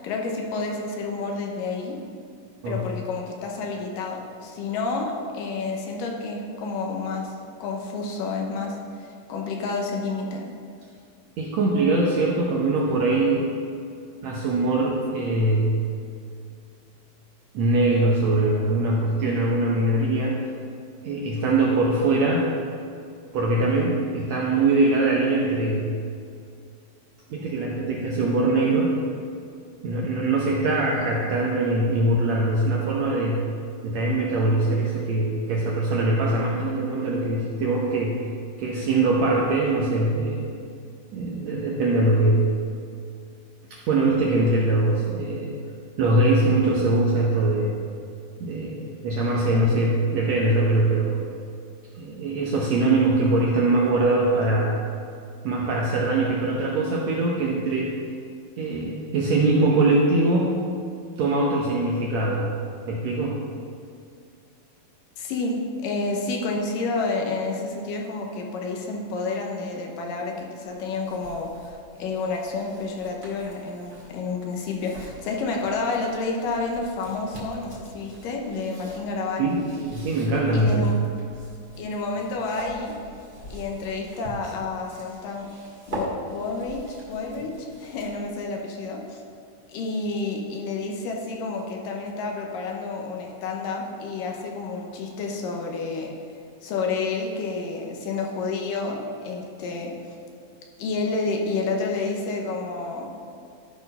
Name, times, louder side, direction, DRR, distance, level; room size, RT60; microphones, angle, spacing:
voice 1, 0.0-2.0 2.7-7.3 7.6-10.4 65.2-65.6 65.8-79.5 80.5-81.0 81.8-83.0 83.5-85.5 85.9-89.2 89.7-96.1 96.6-99.9 100.8-103.1, left 3 dB, 75° left, 0 dB, 2.5 m, -30 dB
voice 2, 11.4-13.5 14.2-15.7 17.5-20.4 21.0-22.5 23.3-25.9 27.3-28.9 29.8-33.5 33.8-38.2 38.6-40.4 41.1-42.5 43.7-45.5 46.0-47.8 48.4-51.2 51.9-54.7 55.4-57.9 58.6-60.5 61.2-62.5 62.9-63.4 79.4-80.9 87.4-87.5, right 2 dB, 70° right, -3 dB, 1.7 m, -22 dB
sound 1, 70.6-88.4, right 1 dB, 25° right, 1.5 m, -42 dB
13.0 x 4.4 x 5.4 m, 2.4 s
omnidirectional pair, 4.1 m